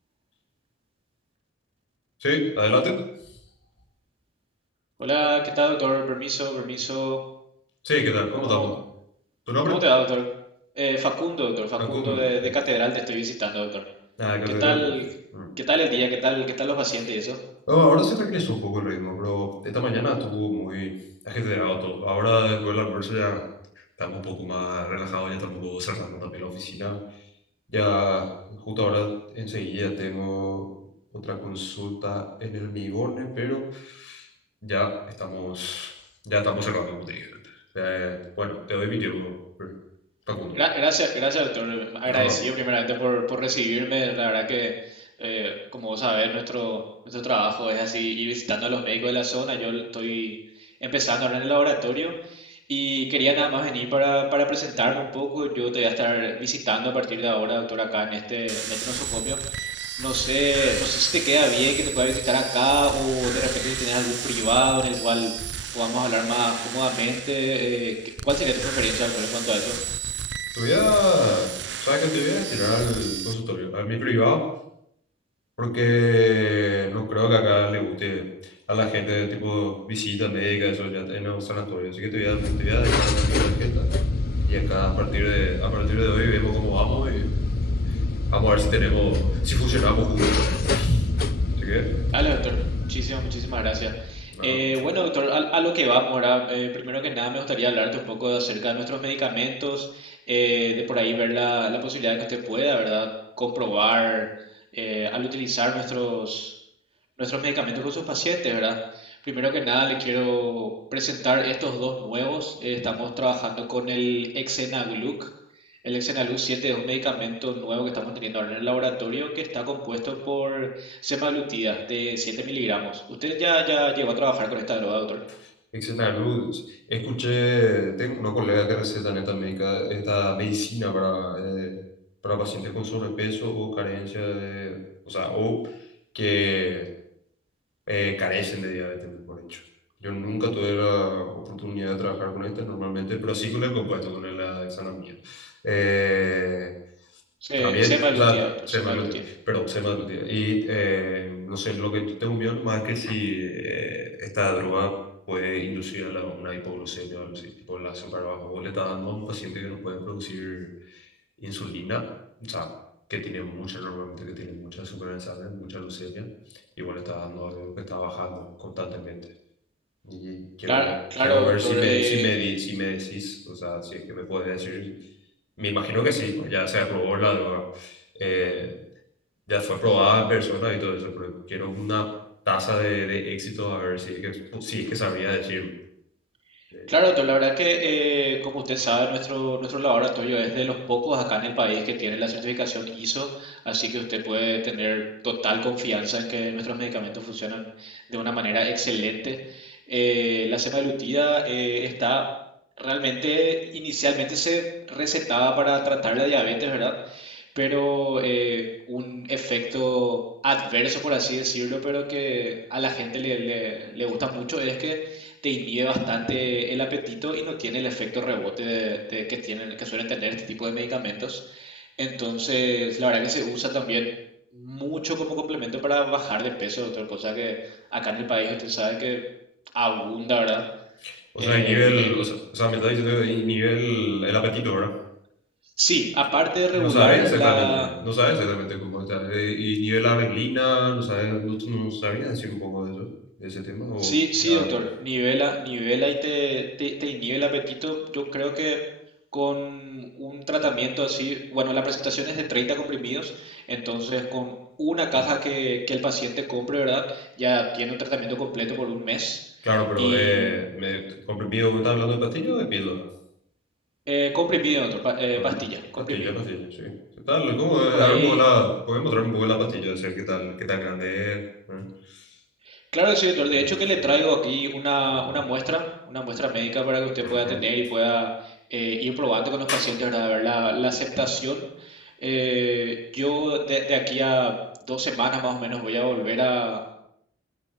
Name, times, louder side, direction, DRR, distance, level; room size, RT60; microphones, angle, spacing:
voice 1, 2.2-3.0 7.8-8.7 9.5-9.8 11.8-12.2 14.2-14.9 15.3-15.5 17.7-20.9 21.2-23.4 23.8-27.0 27.7-30.7 31.2-34.3 34.6-36.0 36.2-39.7 40.3-40.6 42.0-42.4 59.9-60.1 70.5-71.5 71.8-74.4 75.6-83.9 84.5-87.3 87.9-88.0 88.3-91.1 91.6-91.9 93.5-93.7 94.3-95.0 125.7-131.8 132.2-134.8 135.1-135.8 136.1-136.9 137.9-139.6 140.0-146.7 147.6-148.4 148.7-154.9 155.3-161.1 161.4-162.1 162.4-162.7 163.1-166.3 166.8-169.2 170.0-170.9 171.2-174.9 175.6-178.8 179.5-182.1 182.5-185.7 186.7-186.9 231.0-234.9 236.7-243.1 243.4-244.1 244.4-244.7 255.1-255.2 259.6-263.1 265.4-265.6 266.0-266.9 267.3-271.4 271.7-272.3 273.5-273.7 273.9-274.0 275.1-275.4 277.2-277.6 279.7-279.9, left 2 dB, 80° left, 4 dB, 7.5 m, -25 dB
voice 2, 5.0-7.2 8.5-8.7 9.7-10.3 10.8-13.8 14.6-15.0 15.6-17.4 40.5-67.9 68.2-69.7 92.1-103.1 103.4-106.5 107.2-115.3 115.8-125.2 147.4-148.5 148.9-149.1 170.7-172.3 186.9-202.3 202.8-224.1 224.5-229.2 229.7-230.6 231.4-232.2 235.8-237.9 244.0-248.8 249.3-254.5 254.8-259.4 260.0-260.6 264.1-266.3 267.8-268.4 272.7-284.6 284.9-286.9, right 1 dB, 30° right, 3 dB, 4.3 m, -25 dB
sound 1, 58.5-73.3, right 9 dB, 70° right, 0.9 m, -32 dB
sound 2, 82.2-94.4, left 2 dB, 55° left, 0.9 m, -24 dB
24.0 x 22.5 x 7.5 m, 0.72 s
head